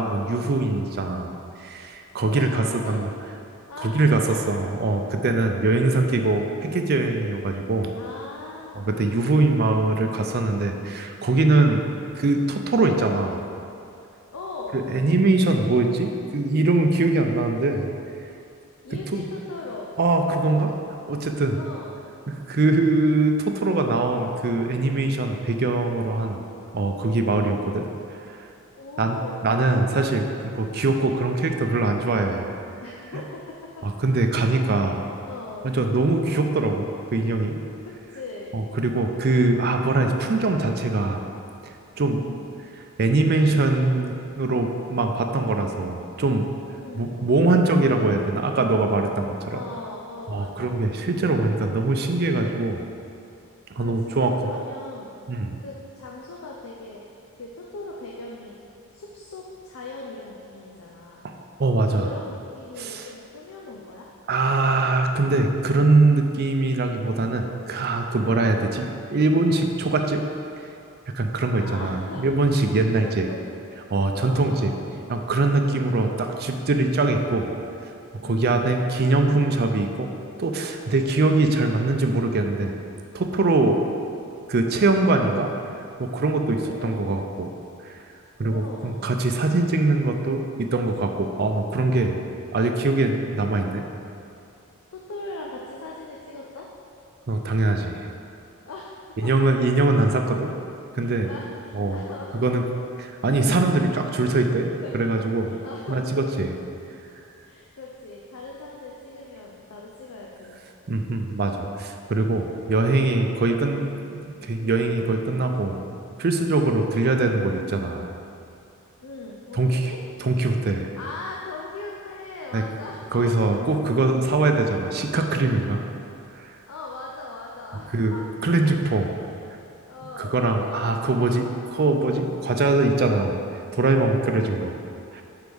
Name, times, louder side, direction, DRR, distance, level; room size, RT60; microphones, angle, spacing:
voice 1, 0.0-1.3 1.6-3.1 3.8-7.9 8.8-11.8 12.2-13.4 14.7-17.9 18.9-19.2 20.0-20.7 21.1-21.6 22.3-26.4 26.7-27.9 29.0-29.2 29.4-32.5 33.8-35.0 35.6-37.6 38.5-41.2 41.6-42.2 43.0-46.5 47.0-49.6 50.3-52.8 53.8-54.3 55.3-55.6 61.2-61.3 61.6-62.1 62.8-63.0 64.3-70.2 71.1-73.3 73.9-74.7 75.1-77.5 78.2-80.1 80.4-82.7 83.1-83.8 84.5-85.5 86.0-87.5 88.4-92.2 92.5-93.8 97.3-98.0 99.2-100.5 100.9-101.3 101.7-102.0 102.4-102.6 103.0-105.5 105.9-106.6 110.9-113.8 114.2-115.8 116.2-118.1 119.5-119.9 120.2-120.9 122.5-122.6 123.1-125.8 126.4-126.5 127.9-128.1 128.4-129.1 130.2-133.4 133.7-134.8 135.1-135.2, right 2 dB, 50° right, 5 dB, 0.5 m, -22 dB
voice 2, 2.2-3.0 3.7-4.4 5.6-6.4 8.0-9.0 14.3-14.8 18.8-19.9 21.5-22.0 26.3-26.6 28.8-29.4 32.8-34.0 35.0-35.7 37.8-38.6 39.8-40.1 42.2-42.5 46.8-47.3 49.5-50.8 53.8-55.1 55.6-57.1 57.4-58.6 58.9-61.3 62.0-64.1 71.6-72.3 73.0-73.4 74.1-75.2 75.6-76.1 78.2-79.7 81.0-81.4 86.6-87.1 88.4-89.2 93.0-93.4 94.9-96.7 98.6-99.5 101.0-102.5 104.7-105.0 105.4-106.2 107.4-110.6 112.8-114.3 114.6-114.9 119.0-120.0 121.0-123.3 126.7-128.3 129.2-129.6 129.9-130.9, left 3 dB, 85° left, -2 dB, 0.6 m, -39 dB
5.2 x 4.7 x 6.2 m, 2.6 s
head